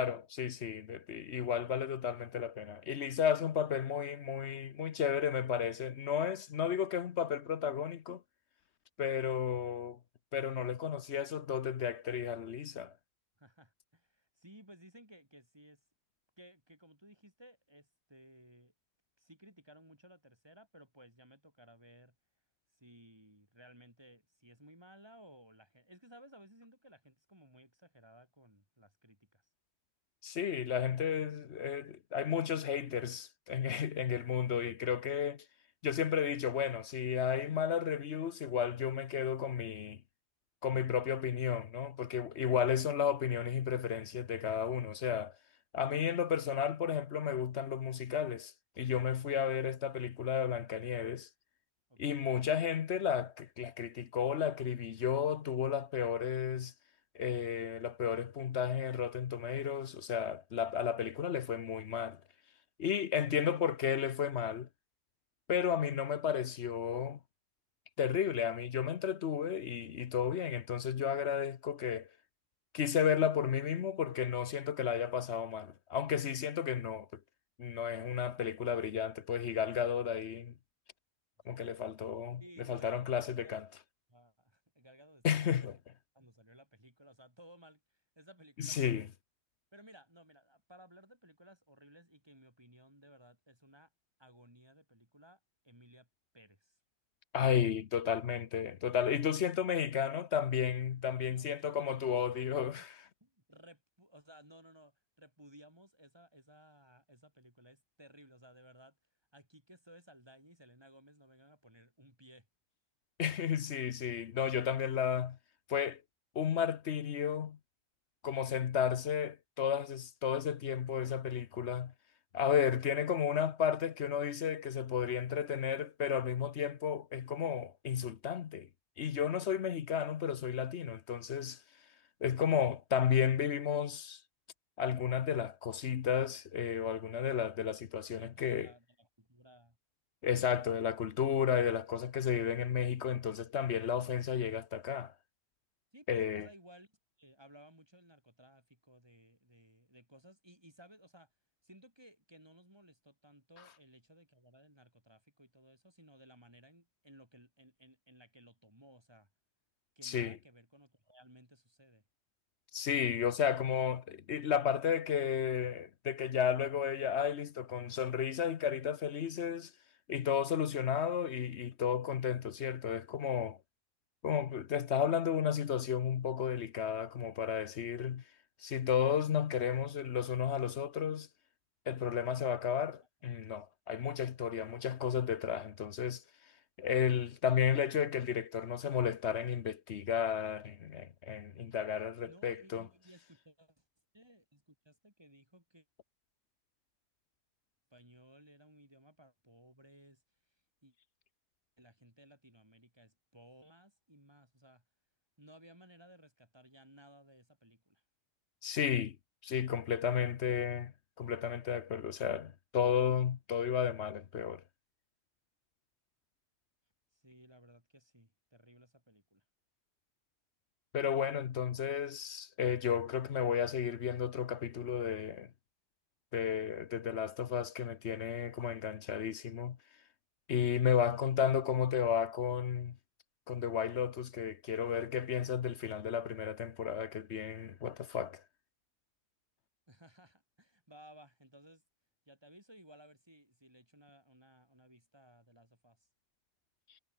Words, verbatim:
Claro, sí, sí, de- de- igual vale totalmente la pena. Y Lisa hace un papel muy, muy, muy chévere, me parece. No es, no digo que es un papel protagónico, pero, pero no le conocía esos dotes de actriz a Lisa. Sí, pues dicen que, que sí es, que, que como tú dijiste, este, sí criticaron mucho la tercera, pero pues ya me tocará ver si realmente, si es muy mala o la gente, es que sabes, a veces siento que la gente es como muy exagerada con las críticas. Sí, la gente, es- eh, hay muchos haters en el, en el mundo y creo que yo siempre he dicho, bueno, si hay malas reviews, igual yo me quedo con mi, con mi propia opinión, ¿no? Porque iguales son las opiniones y preferencias de cada uno. O sea, a mí en lo personal, por ejemplo, me gustan los musicales y yo me fui a ver esta película de Blancanieves Ok. y mucha gente la, la criticó, la acribilló, tuvo las peores eh, los peores puntajes en Rotten Tomatoes, o sea, la- a la película le fue muy mal. Y entiendo por qué le fue mal, pero a mí no me pareció terrible, a mí yo me entretuve y, y todo bien, entonces yo agradezco que quise verla por mí mismo porque no siento que la haya pasado mal, aunque sí siento que no, no es una película brillante, pues y Gal Gadot ahí como que le faltó, le Sí, sí, sí, faltaron Gal clases de Gadot, canto. ah, Gal Gadot estaba muy mal cuando salió la película, o sea, todo mal, esa película muy mal. Sí, Pero mira, no, mira, para hablar de películas horribles y que en mi opinión de verdad es una agonía de película, Emilia Pérez. ay, totalmente, total. Y tú siento mexicano, también, también siento como tu odio. Repu- o sea, no, no, no, repudiamos esa, esa, esa película, es terrible, o sea, de verdad, aquí que Zoe Saldaña y Selena Gómez no vengan a poner un pie. Sí, sí, no, yo también la... Fue un martirio como sentarse todas, es- todo ese tiempo de esa película. A ver, tiene como unas partes que uno dice que se podría entretener, pero al mismo tiempo es como insultante. Y yo no soy mexicano, pero soy latino, entonces es como también vivimos algunas de las cositas eh, o algunas de las, de las situaciones De la, que, de la cultura. exacto, de la cultura y de las cosas que se viven en México, entonces también la ofensa llega hasta acá. Sí, pues, o sea, Eh, igual eh, hablaba mucho del narcotráfico, de, de, de cosas, y, y sabes, o sea, siento que, que no nos molestó tanto el hecho de que hablara del narcotráfico y todo eso, sino de la manera en, en lo que, en, en, en la que lo tomó, o sea, que nada sí. que ver con lo que realmente sucede. Sí, o sea, como y la parte de que, de que ya luego ella, ay, listo, con sonrisas y caritas felices y todo solucionado y, y todo contento, ¿cierto? Es como, como que te estás hablando de una situación un poco delicada, como para decir, si todos nos queremos los unos a los otros, ¿el problema se va a acabar? Mm, No, hay mucha historia, muchas cosas detrás. Entonces, el, también el hecho de que el director no se molestara en investigar, en, en- en indagar al No, respecto. y, y escuchaste, escuchaste que dijo que español era un idioma para pobres y que la gente de Latinoamérica es pobre, más y más, o sea, no había manera de rescatar ya nada de esa película. Sí, sí, completamente, completamente de acuerdo. O sea, todo, todo iba de mal en peor. Sí, la verdad que sí, terrible esa película. Pero bueno, entonces eh, yo creo que me voy a seguir viendo otro capítulo de, de, de The Last of Us que me tiene como enganchadísimo. Y me vas contando cómo te va con, con The White Lotus, que quiero ver qué piensas del final de la primera temporada, que es bien, what the fuck. Va, va, entonces ya te aviso, igual a ver si, si le echo una, una, una vista de Last of Us.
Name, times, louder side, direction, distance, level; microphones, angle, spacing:
voice 1, 0.0-8.2 9.0-10.0 10.3-12.9 30.2-35.4 35.8-40.0 40.6-45.3 45.7-51.3 52.0-56.7 57.1-62.2 62.8-64.7 65.5-67.2 68.0-72.1 72.7-77.2 77.6-80.5 81.5-82.4 82.7-83.7 85.2-85.7 88.6-89.1 97.3-103.0 113.2-115.4 115.7-116.0 116.3-117.6 118.2-121.9 122.3-128.7 129.0-131.6 132.2-134.2 134.8-138.7 140.2-145.1 146.1-146.5 160.0-160.4 162.7-169.7 170.1-173.6 174.2-178.2 178.6-181.3 181.9-186.2 186.8-192.9 208.6-209.2 209.4-210.9 211.2-214.6 220.9-225.5 226.3-229.8 230.5-233.0 233.5-238.4, left 8 dB, 80° left, 1.2 m, -33 dB
voice 2, 13.4-15.8 16.4-18.7 19.2-22.1 22.8-29.4 51.9-52.4 63.3-63.6 82.4-83.6 84.1-85.7 86.2-87.8 88.2-89.1 89.7-93.9 94.2-95.4 95.6-96.1 96.3-96.8 101.2-102.2 102.8-102.9 103.2-109.0 109.3-112.5 138.2-139.8 145.9-146.9 147.2-151.3 151.6-159.3 160.0-162.0 192.3-193.8 194.1-195.9 197.9-200.2 200.8-200.9 201.8-204.8 205.4-208.0 217.2-219.4 222.1-222.2 239.9-241.8 242.3-246.0, equal, 20° right, 7.0 m, -59 dB
omnidirectional pair, 1.1 m